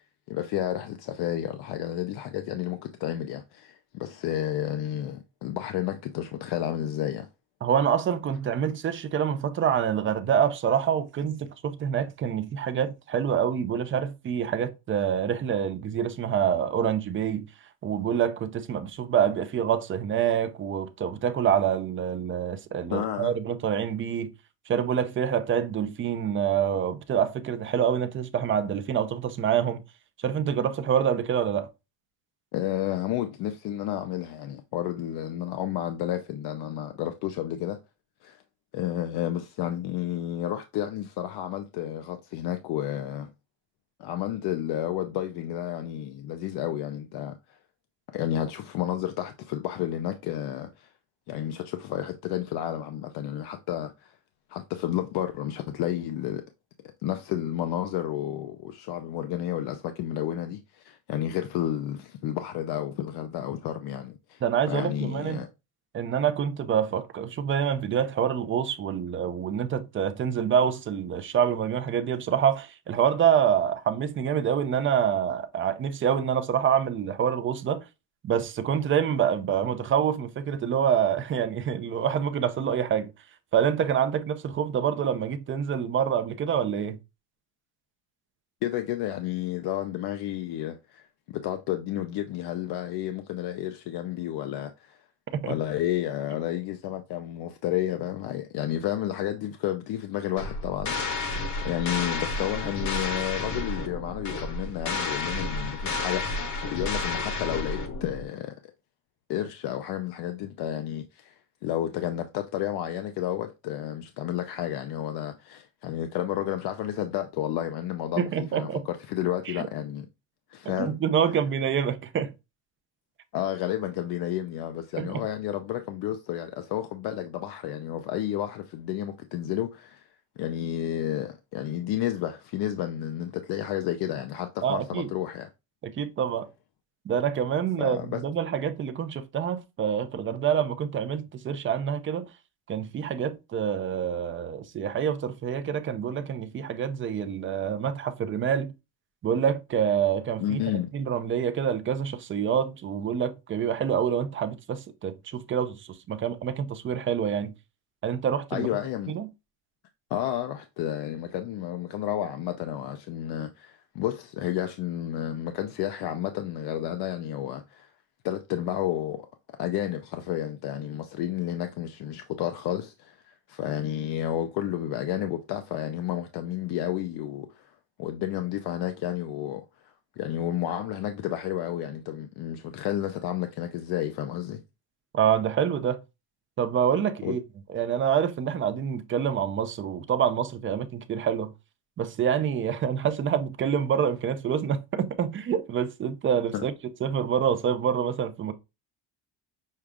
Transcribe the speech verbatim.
يبقى فيها رحلة سفاري ولا حاجة. هي دي الحاجات يعني اللي ممكن تتعمل يعني. بس آه، يعني البحر هناك انت مش متخيل عامل ازاي يعني. هو انا اصلا كنت عملت سيرش كده من فتره عن الغردقه بصراحه، وكنت شفت هناك ان في حاجات حلوه قوي. بيقول مش عارف في حاجات آه، رحله الجزيره اسمها اورانج باي. وبيقول لك كنت تسمع بتشوف بقى بيبقى في غطس هناك، وبت- وبتاكل على ال- ال- ال- القارب اه. اللي كانوا طالعين بيه. مش عارف بيقول لك في رحله بتاعت دولفين، آه، بتبقى فكره حلوه قوي ان انت تسبح مع الدلافين او تغطس معاهم. مش عارف انت جربت الحوار ده قبل كده ولا لا؟ آه، هموت نفسي ان انا اعملها يعني. حوار ال- ان انا اعوم مع الدلافين ده انا ما جربتوش قبل كده. آه، بس يعني رحت يعني الصراحة عملت غطس هناك، وعملت ال- هو الدايفنج ده يعني لذيذ قوي يعني. انت يعني هتشوف مناظر تحت في البحر اللي هناك، آه، يعني مش هتشوفها في اي حتة تاني في العالم عامة يعني. حتى حتى في بلاد بره مش هتلاقي ال- نفس المناظر و- والشعاب المرجانية والأسماك الملونة دي يعني، غير في ال- في البحر ده أو في الغردقة أو شرم يعني. ده انا عايز اقول لك فيعني كمان ان انا كنت بفكر اشوف دايما فيديوهات حوار الغوص وال... وان انت ت- تنزل بقى وسط الشعب المرجاني والحاجات دي. بصراحه الحوار ده حمسني جامد قوي ان انا ع- نفسي قوي ان انا بصراحه اعمل حوار الغوص ده. بس كنت دايما بقى, بقى متخوف من فكره اللي هو يعني الواحد ممكن يحصل له اي حاجه. فهل انت كان عندك نفس الخوف ده برضو لما جيت تنزل مره قبل كده ولا ايه؟ كده كده يعني طبعا دماغي بتقعد توديني وتجيبني. هل بقى إيه ممكن ألاقي قرش جنبي، ولا ولا إيه يعني، ولا يجي سمكة مفترية فاهم يعني. فاهم الحاجات دي بت- بتيجي في دماغ الواحد طبعا يعني. بس هو يعني الراجل اللي بيبقى معانا بيطمنا يعني، بيقول لنا إن مفيش حاجة. بيقول لك إن حتى لو لقيت آه، قرش او حاجه من الحاجات دي، انت يعني لو تجنبتها بطريقه معينه كده اهوت آه، مش هتعمل لك حاجه يعني. هو ده يعني كلام الراجل. أنا مش عارف انا ليه صدقته والله، مع ان الموضوع مخيف يعني. أنا فكرت فيه دلوقتي لا يعني. فاهم. ان هو كان بينيمك. اه غالبا كان بينيمني. اه بس يعني هو يعني ربنا كان بيستر يعني. اصل هو خد بالك ده بحر يعني، هو في اي بحر في الدنيا ممكن تنزله يعني. يعني دي نسبه في نسبه ان إن انت تلاقي حاجه زي كده يعني، حتى في اه مرسى اكيد. مطروح يعني. اكيد طبعا. ده انا كمان من فبس. ضمن الحاجات اللي كنت شفتها في في الغردقه لما كنت عملت سيرش عنها كده. كان في حاجات آه، سياحيه وترفيهيه كده. كان بيقول لك ان في حاجات زي ال- متحف الرمال. بيقول لك آه، كان في امم. تماثيل رمليه كده لكذا شخصيات. وبيقول لك بيبقى حلو قوي لو انت حبيت تفس- تشوف كده وتص- مكان اماكن تصوير حلوه يعني. هل انت رحت ايوه المكان ايوه. ده؟ اه رحت يعني مكان مكان روعة عامة. هو عشان بص هي عشان مكان سياحي عامة. الغردقة ده يعني هو تلات أرباعه أجانب حرفيا. انت يعني المصريين اللي هناك مش مش كتار خالص. فيعني هو كله بيبقى أجانب وبتاع. فيعني هم مهتمين بيه قوي و... والدنيا نظيفة هناك يعني و... يعني والمعاملة هناك بتبقى حلوة قوي يعني. انت م- مش متخيل الناس هتعاملك هناك ازاي. فاهم قصدي؟ اه ده حلو ده. طب بقول لك و... ايه، يعني انا عارف ان احنا قاعدين نتكلم عن مصر، وطبعا مصر فيها اماكن كتير حلوه. بس يعني انا حاسس ان احنا بنتكلم بره امكانيات فلوسنا. بس انت نفسكش تسافر بره وصيف بره مثلا في مكان؟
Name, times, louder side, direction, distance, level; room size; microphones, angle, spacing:
voice 1, 0.3-7.3 22.9-23.3 32.5-37.8 38.2-38.4 38.7-43.3 44.0-47.6 48.1-50.9 51.3-54.2 54.5-56.4 57.0-65.5 88.6-95.0 95.4-108.5 109.3-111.4 111.6-120.1 120.5-121.0 123.3-130.0 130.4-135.5 137.8-138.2 150.4-150.9 158.5-159.1 160.1-167.9 168.2-169.3 169.6-177.7 178.0-184.6 187.2-187.4 196.5-196.6, left 12 dB, 55° left, 0.6 m, -31 dB
voice 2, 7.6-17.4 17.8-24.3 24.7-29.8 30.2-31.7 64.4-65.4 65.9-77.9 78.2-83.1 83.5-87.0 95.3-95.5 118.2-118.8 119.5-119.7 120.8-122.3 125.0-125.1 134.6-135.1 135.8-136.5 137.1-142.3 142.7-148.7 149.2-150.6 150.9-157.5 158.0-158.7 159.1-159.3 185.1-186.0 186.6-187.4 187.7-191.5 192.0-196.7 197.0-198.5, right 8 dB, 30° right, 0.5 m, -26 dB
sound 1, 100.4-108.3, left 3 dB, 40° left, 0.9 m, -31 dB
6.5 x 2.3 x 3.6 m
cardioid pair, 150°, 46 cm